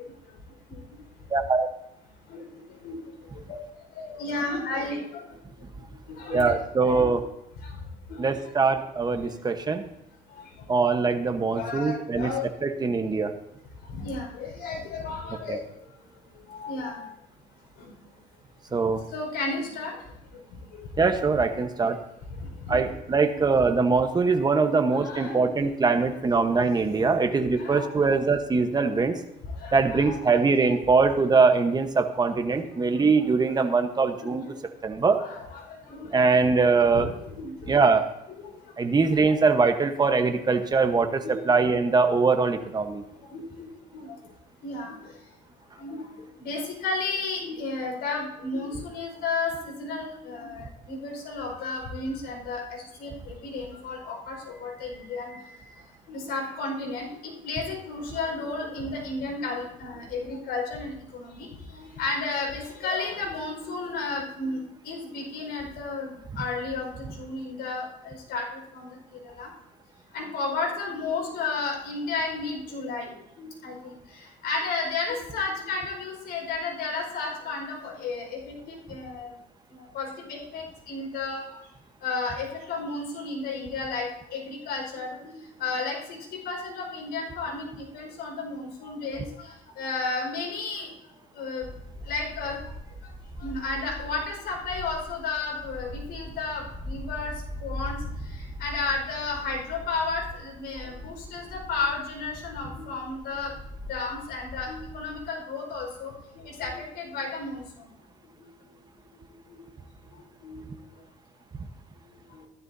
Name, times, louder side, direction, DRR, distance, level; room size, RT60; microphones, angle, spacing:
voice 1, 1.3-1.7 6.3-7.2 8.2-9.8 10.7-12.3 12.6-13.3 15.5-15.6 18.7-19.1 21.0-22.0 22.7-29.2 29.7-34.4 34.8-35.2 36.1-37.1 37.7-38.1 38.8-43.0 111.5-111.6, right 4 dB, 25° right, 7 dB, 1.1 m, -22 dB
voice 2, 3.9-5.2 6.1-6.6 6.8-7.1 8.2-8.5 11.6-12.4 13.9-15.6 16.5-17.1 17.8-17.9 19.1-20.0 22.4-22.8 24.6-25.7 25.9-26.0 26.9-28.1 29.6-30.3 34.2-34.4 35.2-36.1 36.9-37.5 38.4-38.5 41.2-41.4 43.3-43.7 43.9-44.1 44.6-45.0 45.8-46.1 46.4-52.6 53.0-55.4 56.1-64.6 64.8-68.5 68.7-68.9 69.2-69.5 70.1-73.9 74.4-79.3 79.9-81.4 82.0-85.2 85.6-86.2 86.4-89.2 89.8-90.9 91.4-91.7 92.1-92.6 93.4-97.3 97.6-98.0 98.6-103.5 103.9-107.6 109.5-109.6 110.4-110.6 112.3-112.4, left 3 dB, 75° left, -1 dB, 5.0 m, -33 dB
sound 1, 91.6-105.3, left 1 dB, 5° left, 1.4 m, -41 dB
15.0 x 12.0 x 2.8 m, 0.82 s
cardioid pair, 110°, 17 cm